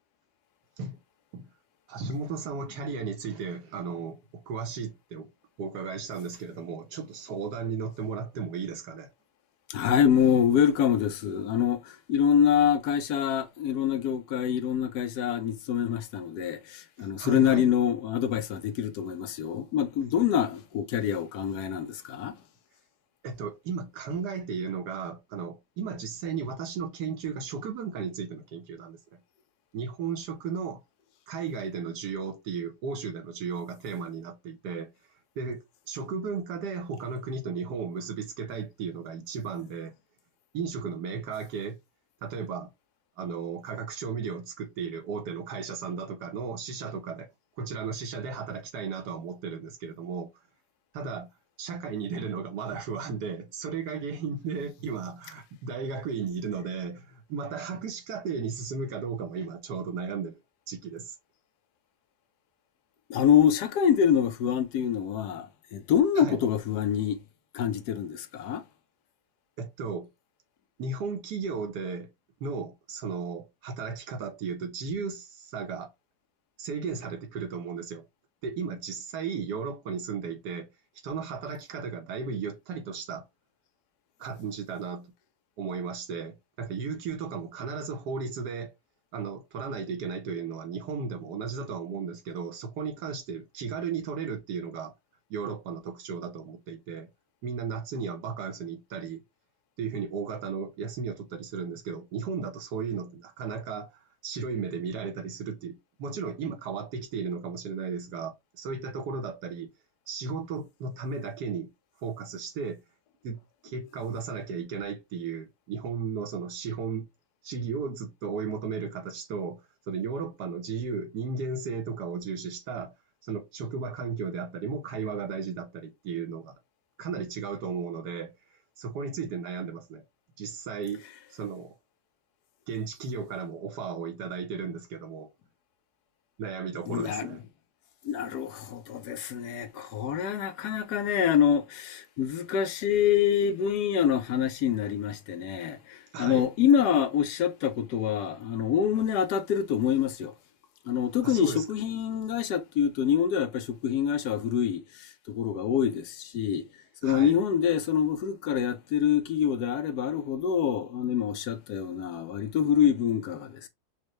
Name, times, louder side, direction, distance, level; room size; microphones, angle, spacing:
voice 1, 1.9-5.3 5.6-9.1 17.0-17.7 23.2-29.2 29.7-30.8 31.3-34.9 35.4-39.9 40.5-41.8 42.2-42.7 43.2-47.3 47.6-50.3 50.9-51.3 51.6-60.4 60.7-61.1 66.2-66.4 69.6-70.1 70.8-72.1 72.4-75.9 76.6-78.1 78.4-80.7 81.0-83.3 84.2-85.1 85.6-88.7 89.1-94.9 95.3-97.1 97.4-99.2 99.8-109.7 110.1-111.7 112.0-112.8 113.2-117.1 117.4-122.9 123.2-126.6 127.0-128.3 128.8-130.0 130.4-131.0 131.3-131.7 132.7-135.3 136.4-137.4 146.1-146.5 151.2-151.6 157.0-157.4, right 5 dB, 85° right, 1.5 m, -35 dB
voice 2, 9.7-22.3 63.1-67.2 67.5-68.6 136.9-137.4 138.0-150.3 150.9-156.6 157.0-163.7, left 9 dB, 80° left, 1.2 m, -26 dB
5.3 x 2.1 x 3.0 m
omnidirectional pair, 1.7 m